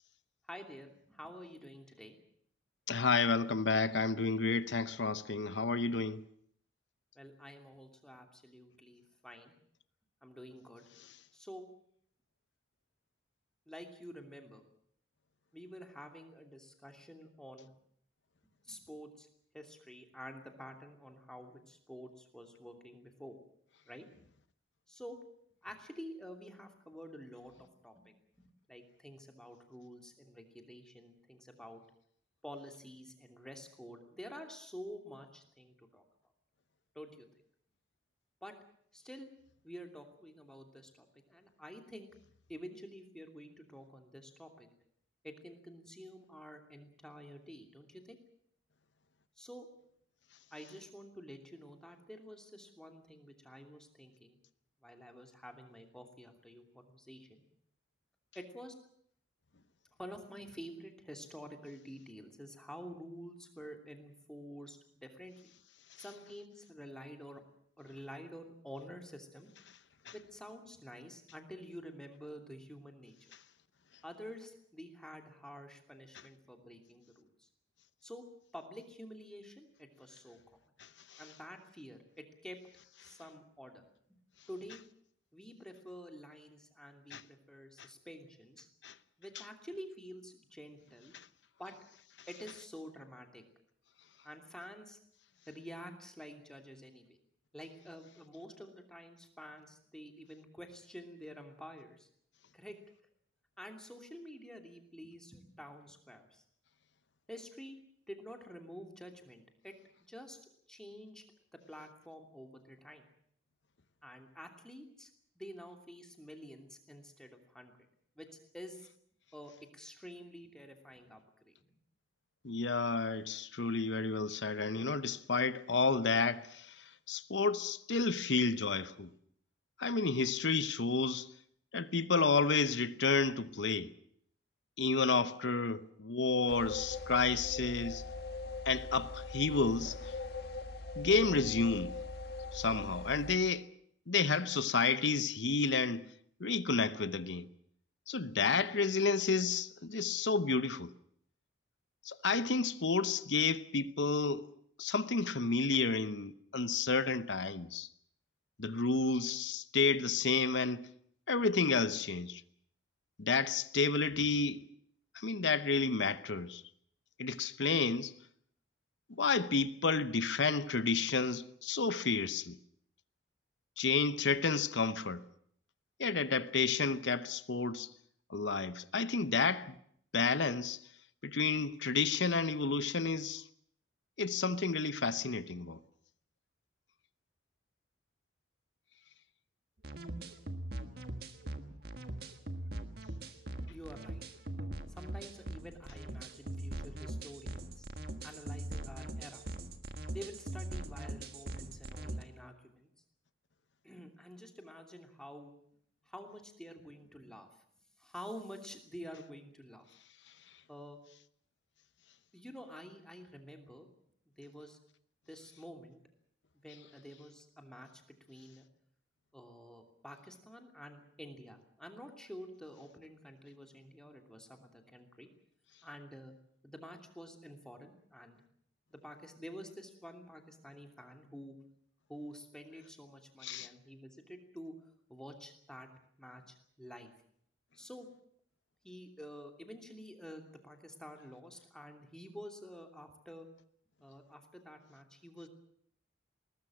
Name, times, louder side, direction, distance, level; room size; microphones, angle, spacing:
voice 1, 0.4-2.2 7.1-9.5 10.2-10.9 11.3-11.6 13.7-14.6 15.5-17.7 18.6-19.3 19.5-23.3 23.9-24.1 24.9-25.2 25.6-31.8 32.4-36.0 36.9-37.3 38.4-38.5 38.9-39.3 39.6-42.1 42.5-44.7 45.2-48.2 49.4-49.7 50.5-54.4 54.8-57.4 58.3-58.7 60.0-65.5 66.0-67.4 67.8-69.5 70.1-73.3 74.0-77.5 78.0-78.2 78.5-80.4 81.2-82.6 83.0-83.8 84.5-84.8 85.3-88.7 89.2-91.1 91.6-91.7 92.3-93.4 94.2-95.0 95.5-97.2 97.5-102.1 102.5-102.8 103.6-106.4 107.3-107.8 108.1-109.7 110.1-110.4 110.7-111.2 111.5-113.0 114.0-115.1 115.4-117.7 118.1-118.3 118.5-118.9 119.3-121.7 125.7-125.8 193.7-194.2 194.9-197.8 198.2-199.4 200.1-202.9 203.8-205.5 206.1-207.5 208.0-209.8 210.7-211.0 212.3-213.9 214.4-214.8 215.3-216.0 216.6-218.0 218.3-218.7 219.3-225.3 225.8-226.3 226.6-228.4 228.9-231.5 232.1-234.7 235.1-235.9 236.2-237.1 237.7-238.1 238.8-243.5 244.0-245.5, equal, 5° left, 2.9 m, -50 dB
voice 2, 2.9-6.2 70.1-70.2 80.8-81.2 87.1-87.2 87.8-87.9 88.8-88.9 91.1-91.2 122.4-129.1 129.8-131.3 131.7-133.9 134.8-138.0 138.7-140.1 141.0-141.9 142.5-143.7 144.1-146.1 146.4-147.5 148.1-150.9 152.0-154.4 154.8-157.9 158.6-160.8 161.3-162.4 163.2-164.6 165.1-166.6 167.2-168.1 169.1-172.6 173.8-175.2 176.0-177.9 178.3-179.8 180.1-180.8 181.2-183.4 184.2-185.8 233.4-233.7, left 4 dB, 75° left, 0.9 m, -31 dB
sound 1, 136.5-143.4, left 3 dB, 55° left, 1.6 m, -42 dB
sound 2, 189.8-202.2, right 1 dB, 55° right, 1.6 m, -41 dB
21.0 x 19.0 x 7.8 m
head